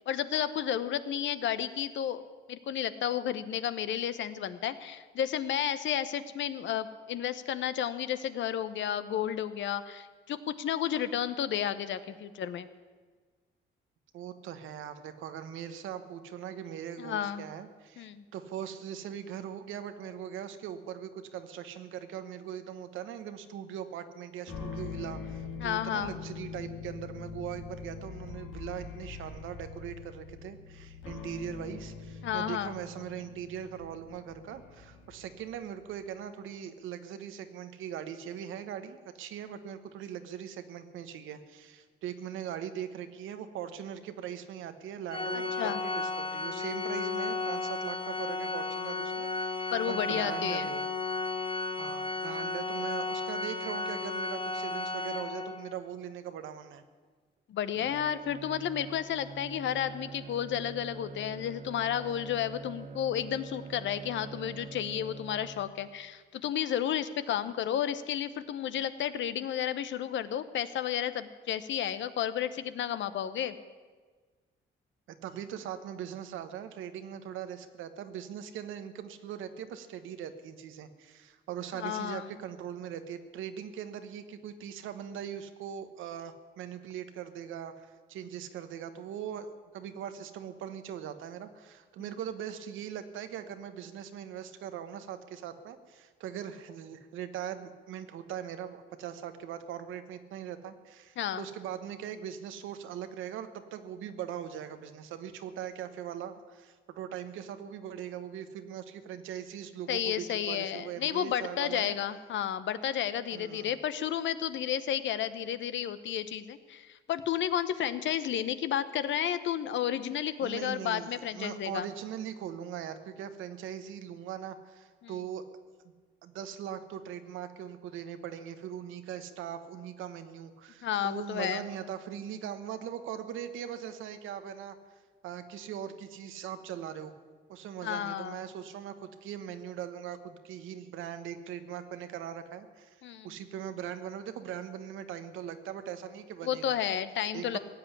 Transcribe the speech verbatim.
और जब तक आपको जरूरत नहीं है गाड़ी की तो मेरे को नहीं लगता वो खरीदने का मेरे लिए सेंस बनता है। जैसे मैं ऐसे एसेट्स में इन्वेस्ट करना चाहूंगी जैसे घर हो गया, गोल्ड हो गया, जो कुछ ना कुछ रिटर्न तो दे आगे जाके फ्यूचर में। वो तो है यार, देखो अगर मेरे से आप पूछो ना कि मेरे गोल्स क्या हाँ। है, हम्म। तो फर्स्ट जैसे भी घर हो गया, बट मेरे को क्या है, उसके ऊपर भी कुछ कंस्ट्रक्शन करके, और मेरे को एकदम होता है ना एकदम स्टूडियो अपार्टमेंट या स्टूडियो विला जो हाँ होता है ना, हाँ। लग्जरी टाइप के अंदर। मैं गोवा एक बार गया था, उन्होंने विला इतने शानदार डेकोरेट कर रखे थे इंटीरियर वाइज। मैं हाँ देखा हाँ। वैसा मेरा इंटीरियर करवा लूंगा घर का। और सेकंड है, मेरे को एक है ना थोड़ी लग्जरी सेगमेंट की गाड़ी चाहिए। भी है गाड़ी अच्छी है, बट मेरे को थोड़ी लग्जरी सेगमेंट में चाहिए। तो एक मैंने गाड़ी देख रखी है, वो फॉर्च्यूनर के प्राइस में ही आती है, लैंड रोवर की अच्छा। आती है डिस्कवरी। वो सेम प्राइस में है, पाँच सात लाख का फर्क है फॉर्च्यूनर उसमें, पर वो पर बढ़िया आती ब्रांड है है। वो। हाँ ब्रांड है, तो मैं उसका देख रहा हूँ कि अगर मेरा कुछ सेविंग्स वगैरह हो जाए तो मेरा वो लेने का बड़ा मन है। बढ़िया है यार, फिर तो मतलब मेरे को ऐसा लगता है कि हर आदमी के गोल्स अलग अलग होते हैं। जैसे तुम्हारा गोल जो है वो तुमको एकदम सूट कर रहा है कि हाँ तुम्हें जो चाहिए वो तुम्हारा शौक है, तो तुम ये जरूर इस पे काम करो। और इसके लिए फिर तुम, मुझे लगता है ट्रेडिंग वगैरह भी शुरू कर दो, पैसा वगैरह तब जैसे ही आएगा। कॉर्पोरेट से कितना कमा पाओगे। तभी तो साथ में बिजनेस आता है। ट्रेडिंग में थोड़ा रिस्क रहता है, बिजनेस के अंदर इनकम स्लो रहती है पर स्टेडी रहती है चीजें, और वो सारी चीजें आपके हाँ कंट्रोल में रहती है। ट्रेडिंग के अंदर ये कि कोई तीसरा बंदा ही उसको मैनिपुलेट कर देगा, चेंजेस कर देगा, तो वो कभी कभार सिस्टम ऊपर नीचे हो जाता है मेरा। तो मेरे को तो बेस्ट यही लगता है कि अगर मैं बिजनेस में इन्वेस्ट कर रहा हूँ ना साथ के साथ में, तो अगर रिटायरमेंट होता है मेरा पचास साठ के बाद, कॉर्पोरेट में इतना ही रहता है, तो उसके हाँ। बाद में क्या है, एक बिजनेस सोर्स अलग रहेगा, और तब तक वो भी बड़ा हो जाएगा बिजनेस। अभी छोटा है कैफे वाला, बट वो टाइम के साथ वो भी बढ़ेगा, वो भी फिर मैं उसकी फ्रेंचाइजीज लोगों सही को है सही बेचूंगा, जैसे वो है, नहीं वो एमबीए चाय बढ़ता वाला है। जाएगा। हाँ बढ़ता जाएगा धीरे धीरे, हम्म। पर शुरू में तो धीरे, सही कह रहा है, धीरे धीरे ही होती है चीजें। पर तूने कौन सी फ्रेंचाइज लेने की बात कर रहा है, या तू ओरिजिनली खोलेगा नहीं और बाद में नहीं, मैं फ्रेंचाइज देगा। ओरिजिनली खोलूंगा यार, क्योंकि फ्रेंचाइजी लूंगा ना तो हम्म। दस लाख तो ट्रेडमार्क के उनको देने पड़ेंगे, फिर उन्हीं का स्टाफ, उन्हीं का मेन्यू, तो हाँ वो वो तो है। मजा नहीं आता फ्रीली काम। मतलब वो कॉर्पोरेट ही है, बस ऐसा है कि आप है ना अ, किसी और की चीज आप चला रहे हो, उसमें मजा नहीं है। तो मैं हाँ। सोच रहा हूँ मैं खुद की मेन्यू डालूंगा, खुद की ही ब्रांड, एक ट्रेडमार्क मैंने करा रखा है, हम्म। उसी पे मैं ब्रांड बना। देखो ब्रांड बनने में टाइम तो लगता है, बट ऐसा नहीं कि वो तो बनेगा है, टाइम तो एक लग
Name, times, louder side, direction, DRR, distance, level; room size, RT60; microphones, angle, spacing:
voice 1, 0.1-2.2 2.5-12.7 17.0-17.4 18.0-18.2 25.6-26.2 32.2-32.8 45.3-45.8 49.7-50.7 57.5-73.6 81.7-82.3 101.2-101.4 109.9-121.9 125.0-125.1 130.8-131.7 137.8-138.4 143.0-143.3 146.4-147.6, left 10 dB, 70° left, 13 dB, 0.9 m, -32 dB
voice 2, 14.1-50.8 51.8-56.8 75.1-112.0 113.3-113.8 120.4-125.5 126.2-134.8 135.2-137.1 137.5-146.8 147.3-147.6, right 9 dB, 85° right, 10 dB, 1.2 m, -40 dB
sound 1, 24.5-35.9, left 5 dB, 90° left, 2.8 m, -43 dB
Organ, 45.1-55.8, left 3 dB, 25° left, 0.8 m, -34 dB
Bowed string instrument, 57.8-66.1, right 5 dB, 35° right, 0.6 m, -46 dB
17.0 x 7.9 x 9.8 m, 1.5 s
cardioid pair, 90°, 20 cm